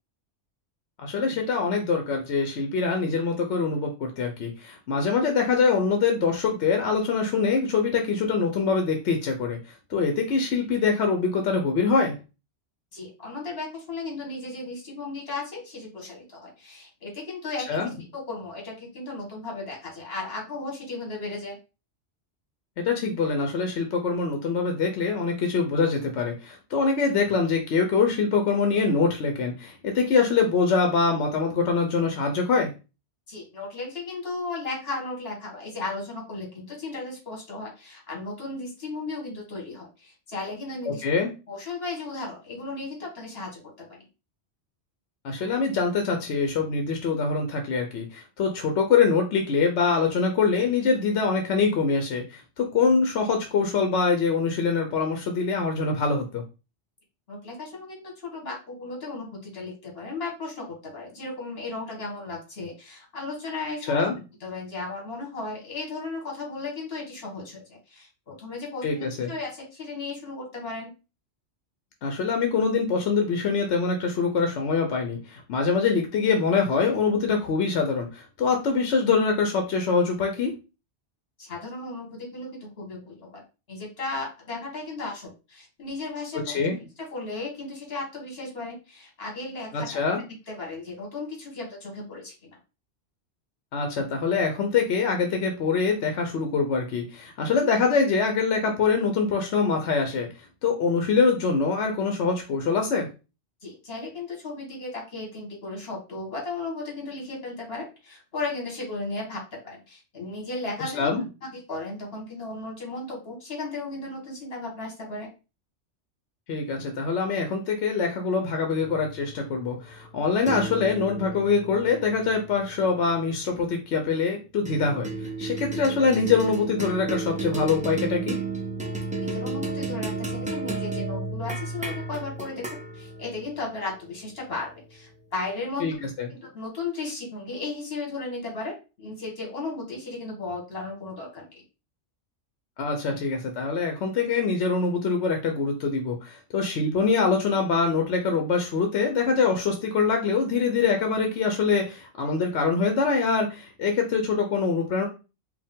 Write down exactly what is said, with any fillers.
আসলে সেটা অনেক দরকার যে শিল্পীরা নিজের মতো করে অনুভব করতে আরকি। মাঝে, মাঝে দেখা যায় অন্যদের দর্শকদের আলোচনা শুনে ছবিটা কিছুটা নতুনভাবে দেখতে ইচ্ছা করে। তো এতে কি শিল্পী দেখার অভিজ্ঞতাটা গভীর হয়? জি, অন্যদের ব্যাখ্যা শুনলে কিন্তু নিজের যে দৃষ্টিভঙ্গিটা আছে সেটি প্রসারিত হয়। এতে কিন্তু আচ্ছা। একই যে শিল্পকর্ম এটাকে কিন্তু নতুনভাবে দেখা যায়। আর আগ্রহ সেটি কিন্তু বেড়ে যায়। এটা ঠিক বললেন। আসলে শিল্পকর্ম নতুনভাবে দেখলে অনেক কিছু বোঝা যেতে পারে। তো অনেকেই দেখলাম যে কেউ, কেউ শিল্পকর্ম নিয়ে নোট লেখেন। এতে কি আসলে বোঝা বা মতামত গঠনের জন্য সাহায্য হয়? জি, নোট লিখলে কিন্তু লেখা, নোট লেখা বা এই যে আলোচনা করলে কিন্তু চিন্তাটা স্পষ্ট হয়। আর নতুন দৃষ্টিভঙ্গিও কিন্তু তৈরি হয়। চাইলে কিন্তু নির্দিষ্ট ওকে। কৌশল বা এই যে উদাহরণ এগুলো নিয়ে কিন্তু আপনাকে সাহায্য করতে পারি। আসলে আমি জানতে চাচ্ছি এসব নির্দিষ্ট উদাহরণ থাকলে আরকি। তো ছোট করে নোট লিখলে বা আলোচনা করলে নিজের দ্বিধা অনেকখানি কমে আসে। তো কোন সহজ কৌশল বা এই যে অনুশীলনের পরামর্শ দিলে আমার জন্য ভালো হতো? নোট লেখার সময় কিন্তু ছোট বাক্যগুলোতে অনুভূতিটা লিখতে পারেন বা প্রশ্ন করতে পারেন। যেরকম এই রংটা কেমন লাগছে? আলোচনায় আচ্ছা। সরাসরি বলতে পারেন যে আমার মনে হয় এই ধরনের কথা বললে কিন্তু এটি সহজ হয়ে যায়। প্রথম এ যে ঠিক পছন্দের আছে। বিষয় আছে সেটা নিয়ে শুরু করতে পারেন। আসলে আমি কোনোদিন পছন্দের বিষয় নিয়ে তেমন একটা শুরু করার সময়ও পাইনি। মাঝে, মাঝে লিখতে গিয়ে মনে হয় অনুভূতিটা খুবই সাধারণ। তো আত্মবিশ্বাস ধরে রাখার সবচেয়ে সহজ উপায় কি? সাধারণ অনুভূতিগুলো কিন্তু খুবই মূল্যবান। নিজেরটা দেখাটাই কিন্তু আসল। নিজের ভাষায় বুঝছি। বলার চেষ্টা করলে কিন্তু সেটা আত্মবিশ্বাস বাড়ে। আগের লেখাটা আচ্ছা, পড়ে দেখতে পারেন যে নতুন কিছু কি আপনার চোখে পড়েছে কিনা। আচ্ছা তাহলে এখন থেকে আগে থেকে পড়ে দেখা শুরু করব আরকি। আসলে দেখা যায় যে আগের লেখা পড়ে নতুন প্রশ্ন মাথায় আসে। তো অনুশীলনের জন্য আর কোনো সহজ কৌশল আছে? জি, চাইলে কিন্তু ছবির দিকে তাকিয়ে তিন টি করে শব্দ বা তার অনুভূতি কিন্তু লিখে ফেলতে পারেন। পরে কিন্তু সেগুলো নিয়ে ভাবতে পারেন। নিজের লেখা যদি বুঝলাম। ভাগাভাগি করেন তখন কিন্তু অন্যর যে মন্তব্য সেখান থেকেও কিন্তু নতুন চিন্তা ভাবনা আসতে পারে। ঠিক আছে। তাহলে আমি এখন থেকে লেখাগুলো ভাগাভাগি করার চেষ্টা করব। অনলাইনে আসলে নোট ভাগাভাগি করলে দেখা যায় পার্শ্ব বা মিশ্র প্রতিক্রিয়া পেলে একটু দ্বিধা হয়। সেক্ষেত্রে আসলে নিজের অনুভূতি ধরে রাখার সবচেয়ে ভালো উপায়টা কি? নিজের অনুভূতি ধরে রাখতে চাইলে কিন্তু নিজের যে নোটগুলো আছে সেগুলোকে কয়েকবার পড়ে দেখুন। এতে কিন্তু আপনার আত্মবিশ্বাসটা বাড়বে। বাইরের ঠিক মন্তব্য আছে। কিন্তু নতুন দৃষ্টিভঙ্গি এই হিসেবে ধরে নিতে পারেন। নিজের যে অনুভূতি সেটা কিন্তু বদলানোর কোনো দরকার নেই। আচ্ছা ঠিক আছে। তাহলে এখন থেকে নিজের অনুভূতির উপর একটা গুরুত্ব দিব। তো শিল্প নিয়ে আলোচনা বা নোট লেখার অভ্যাস শুরুতে দেখা যায় অস্বস্তিকর লাগলেও ধীরে, ধীরে একেবারে কি আসলে আনন্দের কারণ হয়ে দাঁড়ায়? আর এক্ষেত্রে ছোট কোনো অনুপ্রেরণা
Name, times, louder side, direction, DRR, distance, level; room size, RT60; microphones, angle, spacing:
voice 1, 1.0-12.1 17.7-17.9 22.8-32.7 40.9-41.3 45.2-56.4 63.8-64.2 68.8-69.3 72.0-80.5 86.5-86.8 89.7-90.2 93.7-100.3 100.6-103.1 110.9-111.2 116.5-128.4 135.8-136.3 142.8-155.1, left 5 dB, 75° left, 3 dB, 1.0 m, -24 dB
voice 2, 12.9-21.6 33.3-41.0 41.5-44.0 57.3-70.9 81.4-83.4 83.7-92.6 103.6-109.4 109.6-115.3 129.2-132.7 132.9-136.0 136.3-141.6 143.1-143.2, left 3 dB, 60° left, -1 dB, 1.8 m, -35 dB
sound 1, 118.8-123.5 124.7-135.1, right 3 dB, 10° right, 0.3 m, -34 dB
5.0 x 2.2 x 3.5 m, 0.30 s
omnidirectional pair, 1.2 m